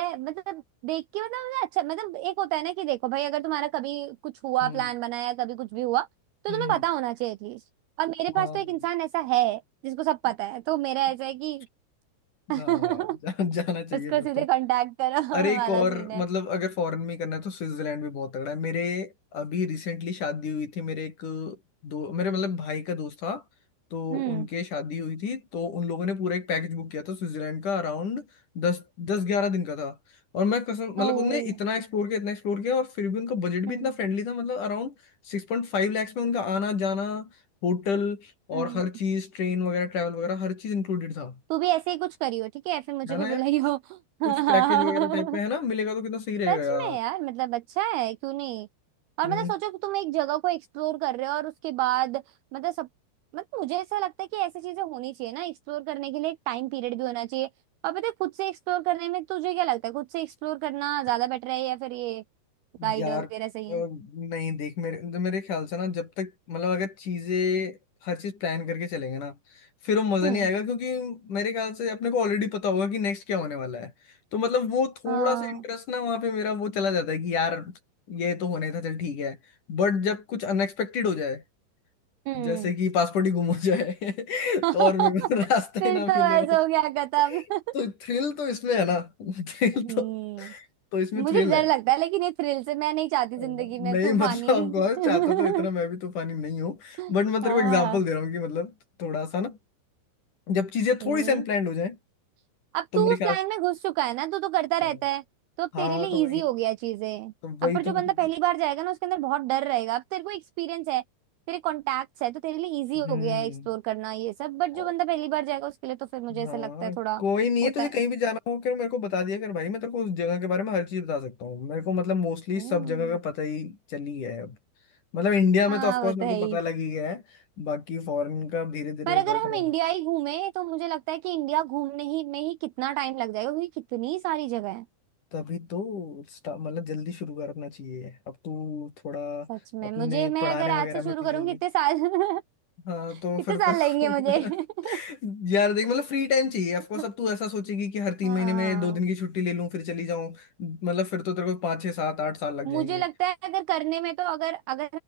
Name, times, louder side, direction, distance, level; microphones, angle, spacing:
voice 1, 0.0-6.1 6.4-7.6 8.0-11.7 12.5-13.2 13.9-16.2 24.1-24.5 31.0-31.5 33.7-33.9 38.5-38.8 41.5-45.4 46.5-48.7 49.2-52.2 52.5-52.9 53.3-57.5 57.8-62.2 62.8-63.8 70.2-70.5 75.1-75.6 82.3-82.7 84.6-85.1 85.8-87.7 89.9-90.4 91.2-95.7 97.0-97.1 97.4-98.0 101.0-101.4 102.7-105.2 105.6-107.3 107.6-111.0 111.5-117.2 117.6-117.9 122.6-123.1 125.7-126.6 129.1-134.9 139.5-142.4 143.1-143.2 143.5-145.0 147.0-147.1 148.2-149.0 152.7-155.0, right 16 dB, 85° right, 2.2 m, -28 dB
voice 2, 6.5-6.8 8.4-8.6 12.5-14.5 15.3-21.6 21.8-23.4 23.9-28.3 28.6-30.0 30.3-34.9 35.3-37.3 37.6-41.4 43.1-43.4 44.2-47.0 49.2-49.5 62.8-63.3 63.7-69.4 69.8-73.9 74.3-77.7 78.1-79.4 79.7-81.4 82.3-86.5 87.8-90.1 90.4-90.7 90.9-91.6 93.4-98.7 99.0-99.6 100.5-102.0 102.9-103.4 105.7-106.4 107.4-108.1 113.0-113.7 116.3-124.6 125.1-127.2 127.6-129.6 135.3-139.5 139.8-141.6 142.9-143.8 144.0-144.5 144.9-153.0, left 5 dB, 45° left, 5.0 m, -28 dB
omnidirectional pair, 5.2 m